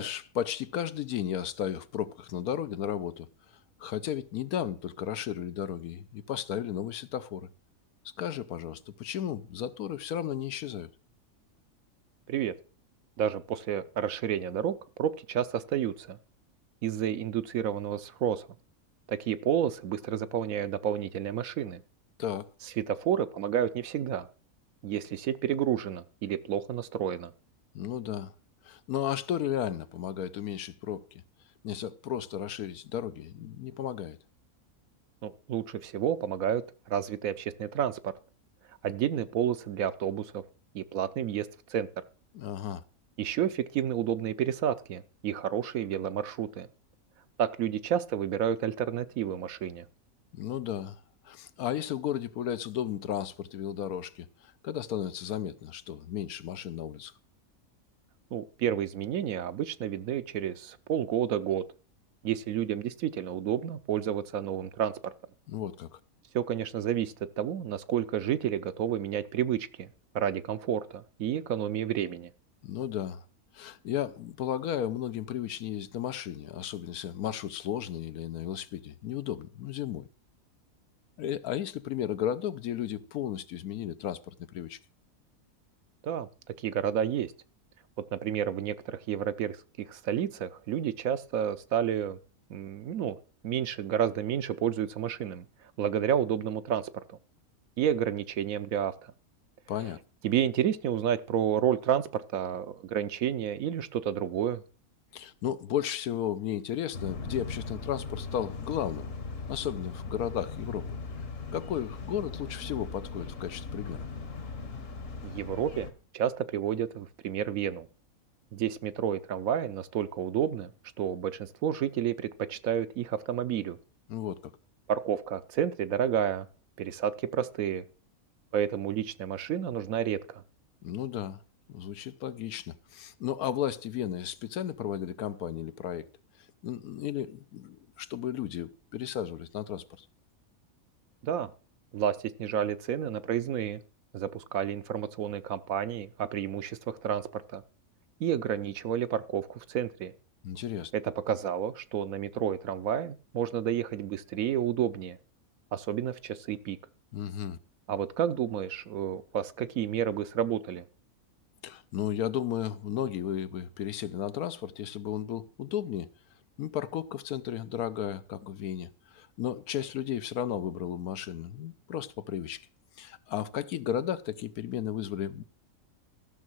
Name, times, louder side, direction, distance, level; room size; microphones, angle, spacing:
voice 1, 0.0-3.3 3.8-7.5 8.2-10.9 22.2-22.5 27.7-28.3 28.6-31.2 31.6-34.2 42.3-42.8 50.3-57.1 65.5-66.0 72.6-73.2 73.5-80.1 81.2-84.8 99.7-100.0 105.1-109.1 109.5-110.9 111.5-114.1 124.1-124.5 130.8-131.4 131.7-136.1 136.6-140.1 150.4-150.9 157.1-157.6 161.6-166.1 166.6-172.6 173.0-175.4, left 10 dB, 85° left, 1.2 m, -34 dB
voice 2, 13.2-16.2 16.8-18.5 19.1-21.8 22.6-24.3 24.8-27.3 35.2-36.6 36.9-38.1 38.8-40.4 40.7-41.9 43.2-46.7 47.4-49.8 58.3-61.6 62.2-65.1 66.3-69.9 70.1-72.3 86.0-86.3 86.6-87.3 88.1-92.2 92.5-93.2 93.4-95.5 95.8-97.2 97.8-99.1 100.2-104.6 115.2-115.9 116.1-117.9 118.5-120.7 121.0-123.8 124.9-126.5 126.8-127.8 128.5-130.4 141.2-141.5 141.9-143.8 144.1-147.6 148.2-150.1 150.9-155.2 155.7-156.8 157.9-160.8, right 9 dB, 75° right, 1.1 m, -30 dB
sound 1, 106.9-115.9, left 4 dB, 65° left, 1.6 m, -39 dB
13.5 x 6.4 x 6.1 m
omnidirectional pair, 1.5 m